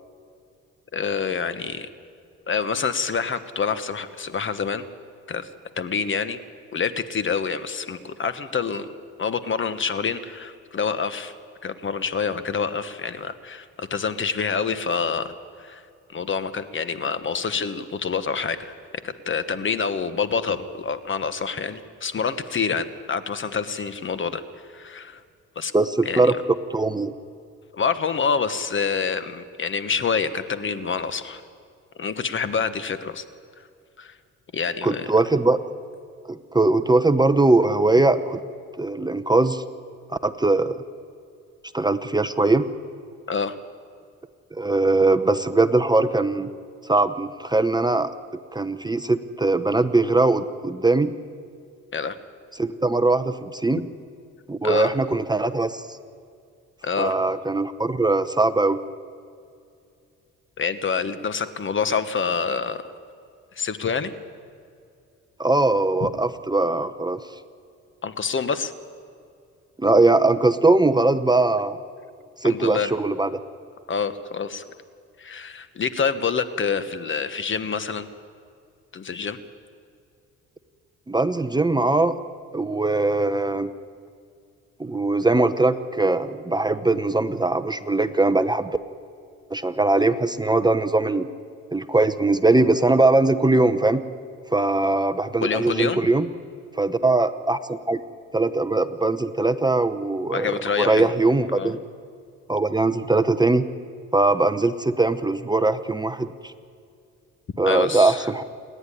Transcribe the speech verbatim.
آه يعني آه مثلا السباحة، كنت بلعب سباحة سباحة زمان كتمرين يعني، ولعبت كتير قوي يعني. بس ممكن عارف انت ال- لو بتمرن شهرين كده اوقف، كده اتمرن شوية وبعد كده اوقف يعني، ما ما التزمتش بيها قوي. فالموضوع ما كان يعني ما, ما وصلش البطولات او حاجة يعني، كانت تمرين او بلبطها بمعنى اصح يعني. بس مرنت كتير يعني، قعدت مثلا ثلاث سنين في الموضوع ده بس. بس يعني بتعرف تعوم يعني؟ بعرف اعوم اه، بس آه، يعني مش هواية، كانت تمرين بمعنى اصح. وما كنتش بحبها دي الفكرة اصلا يعني. كنت واخد بقى كنت واخد برضو هواية، كنت الإنقاذ. قعدت اشتغلت فيها شوية. اه أه، بس بجد الحوار كان صعب. تخيل إن أنا كان في ست بنات بيغرقوا قدامي، يا ده. ستة مرة واحدة في البسين، اه وإحنا كنا ثلاثة بس. اه فكان الحوار صعب أوي. يعني انت لقيت نفسك الموضوع صعب ف سبته يعني؟ اه، وقفت بقى خلاص. انقذتهم بس؟ لا يعني أنقذتهم وخلاص بقى، الحمد سبت بقى لله. الشغل بعدها. اه خلاص كده. ليك طيب بقول لك آه، في ال... في الجيم مثلا، تنزل جيم؟ بنزل جيم اه، و... وزي ما قلت لك آه، بحب النظام بتاع بوش بول ليج. انا بقى لي حبه شغال عليه، وحاسس ان هو ده النظام ال... الكويس بالنسبه لي. بس انا بقى بنزل كل يوم، فاهم؟ فبحب كل يوم انزل كل جيم كل يوم. يوم. فده احسن حاجه. ثلاثة بنزل ثلاثة و... بعد كده بتريح واريح يوم. يوم، اه وبعدين او بعدين انزل ثلاثة تاني. فبقى نزلت ست ايام في الاسبوع، ريحت يوم واحد. ايوه فده بس احسن حاجه.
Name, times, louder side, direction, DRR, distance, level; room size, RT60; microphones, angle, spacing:
voice 1, 0.9-1.9 2.5-4.8 5.3-5.5 5.8-6.4 6.7-11.3 11.6-15.3 15.6-15.8 16.1-18.7 19.0-24.4 24.7-25.2 25.5-25.7 26.0-26.4 27.7-31.4 32.0-33.2 34.0-34.2 34.5-35.1 43.3-43.5 51.9-52.2 54.6-54.9 56.8-57.2 60.6-62.8 63.5-64.1 66.0-66.1 68.0-68.7 72.4-72.9 73.9-74.6 75.2-78.1 78.9-79.4 95.4-96.0 100.3-101.1 101.5-101.7 107.6-108.3, left 5 dB, 40° left, 12 dB, 1.3 m, -27 dB
voice 2, 25.7-26.3 26.7-27.1 34.8-35.6 36.3-38.4 38.8-39.6 40.2-40.8 41.7-42.6 44.5-46.5 46.8-48.1 48.5-51.1 52.6-53.8 54.5-56.0 57.0-58.8 65.4-67.2 69.8-71.8 72.4-73.3 81.1-82.2 82.5-83.7 84.8-88.7 89.5-91.3 91.7-94.0 94.5-96.3 96.8-98.0 98.3-101.8 102.5-103.6 104.1-106.5 107.6-108.4, right 2 dB, 15° right, 10 dB, 0.8 m, -21 dB
28.5 x 10.5 x 10.0 m, 2.4 s
cardioid pair, 90°, 30 cm